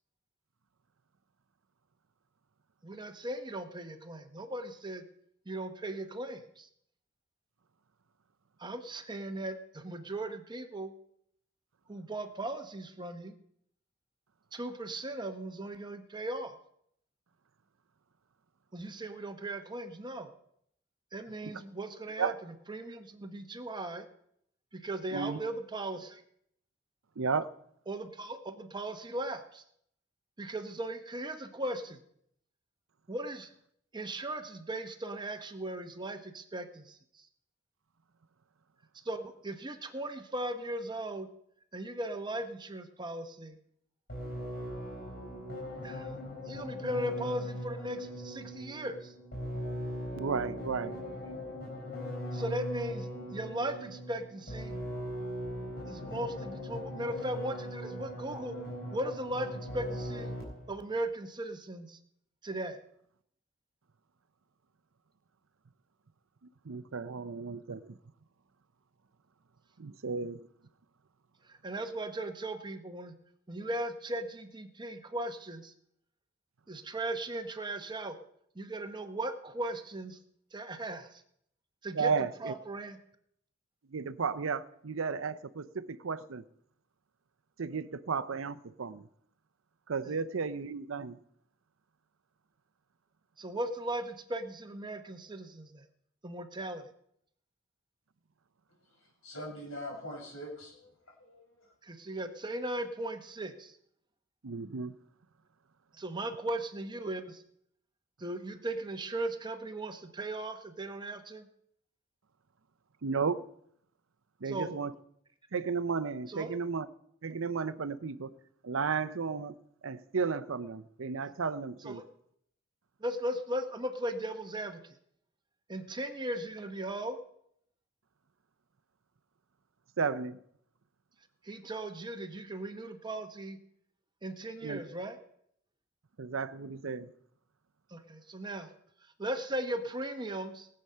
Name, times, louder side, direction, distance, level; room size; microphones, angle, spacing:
voice 1, 2.8-5.0 5.5-6.7 8.6-10.9 11.9-13.3 14.5-16.6 18.7-20.3 21.1-24.0 24.7-26.2 27.9-29.6 30.4-32.0 33.1-33.5 33.9-37.3 39.0-41.3 41.7-43.6 45.8-46.1 46.4-49.1 52.3-54.8 55.9-58.6 58.9-60.3 60.7-62.0 62.4-62.8 71.4-73.1 73.5-75.7 76.7-78.2 78.5-80.2 80.5-81.2 81.8-82.1 82.4-83.0 90.1-90.2 93.4-95.8 96.2-96.8 101.8-103.8 105.9-107.4 108.2-111.5 114.5-114.7 116.3-116.5 121.8-122.0 123.0-125.0 125.7-127.2 131.4-133.6 134.2-135.2 137.9-138.7 139.0-140.7, right 1 dB, 20° right, 0.9 m, -38 dB
voice 2, 27.2-27.5 50.1-51.0 66.6-68.0 69.8-70.4 81.9-82.5 83.9-86.4 87.6-89.1 89.9-91.2 104.4-105.0 113.0-113.4 114.4-114.9 115.5-116.9 117.2-118.3 118.6-119.6 119.8-122.0 130.0-130.4 134.6-134.8 136.2-137.1, right 5 dB, 75° right, 0.6 m, -33 dB
sound 1, 44.1-60.7, equal, 50° left, 4.4 m, -40 dB
voice 3, 99.0-100.9 101.2-101.7, left 1 dB, 75° left, 4.9 m, -43 dB
18.5 x 7.7 x 5.6 m
head